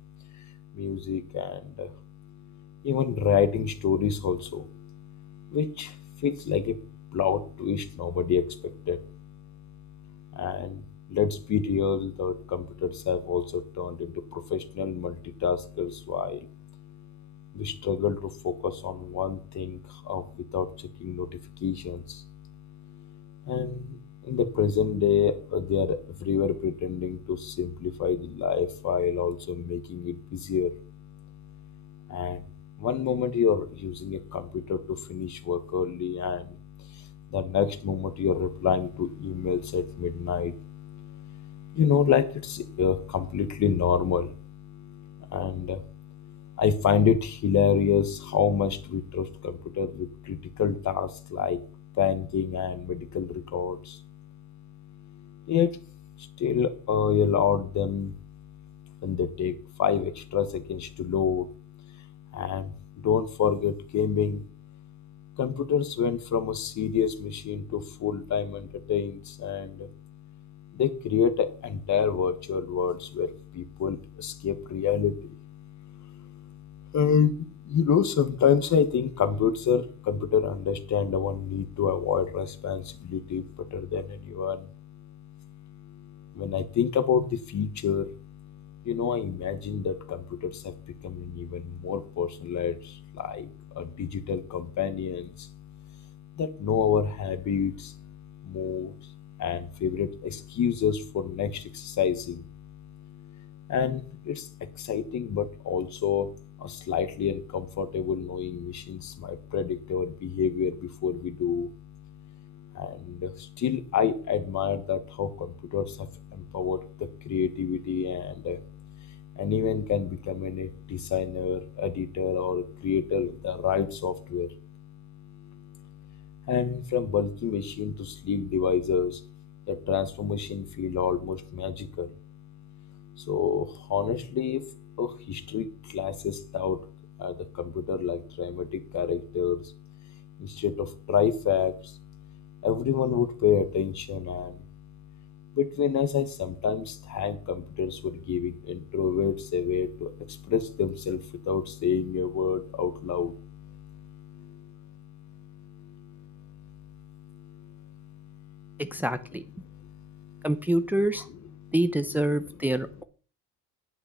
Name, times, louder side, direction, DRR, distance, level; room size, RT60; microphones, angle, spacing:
voice 1, 0.8-1.5 1.8-1.9 2.8-4.4 5.5-5.9 6.2-6.7 7.1-8.4 8.9-9.0 10.4-10.7 11.1-13.4 13.8-13.9 14.5-15.1 15.4-16.4 17.6-18.2 18.8-19.7 20.1-20.2 20.5-20.7 21.0-21.2 21.6-22.0 23.5-23.8 24.3-26.0 26.3-29.3 29.7-30.1 30.5-30.7 32.1-32.4 32.8-34.4 34.7-34.8 35.1-36.4 37.3-40.5 41.8-42.2 42.5-44.3 45.3-45.8 46.6-47.2 47.4-48.1 48.3-49.2 49.8-49.9 50.6-51.6 52.0-53.7 55.5-55.7 56.4-58.1 59.0-59.5 59.8-61.4 62.4-62.6 63.0-64.4 65.4-68.6 68.9-69.1 69.4-69.7 70.8-71.3 71.9-73.3 73.8-74.0 74.2-75.1 76.9-77.3 77.7-82.8 83.3-83.4 83.9-84.0 84.4-84.6 86.4-87.3 87.5-88.0 88.9-89.9 91.8-92.7 93.3-93.4 94.0-94.4 94.8-95.2 96.4-97.7 98.5-98.9 99.4-100.1 100.6-101.0 101.4-101.5 102.0-102.3 103.7-104.0 104.3-104.4 104.9-106.2 106.9-107.4 107.8-108.6 108.9-109.0 109.5-110.1 110.3-110.7 111.0-111.7 112.8-112.9 113.6-115.3 115.7-115.8 116.5-116.8 117.3-118.6 119.4-120.7 121.1-124.5 126.5-127.9 128.3-129.1 129.9-131.7 133.3-133.6 133.9-134.6 135.0-135.6 135.9-136.1 136.5-136.8 137.2-137.3 137.9-138.6 138.9-139.6 140.6-140.7 141.1-141.7 142.6-144.5 145.6-146.8 147.1-147.3 147.8-147.9 148.3-150.1 150.5-151.2 151.5-153.3, left 8 dB, 55° left, 12 dB, 1.5 m, -26 dB
voice 2, 158.8-159.4 160.4-161.2 161.7-163.0, right 1 dB, 5° right, 10 dB, 0.7 m, -26 dB
9.9 x 8.7 x 5.7 m, 0.39 s
cardioid pair, 125°, 35 cm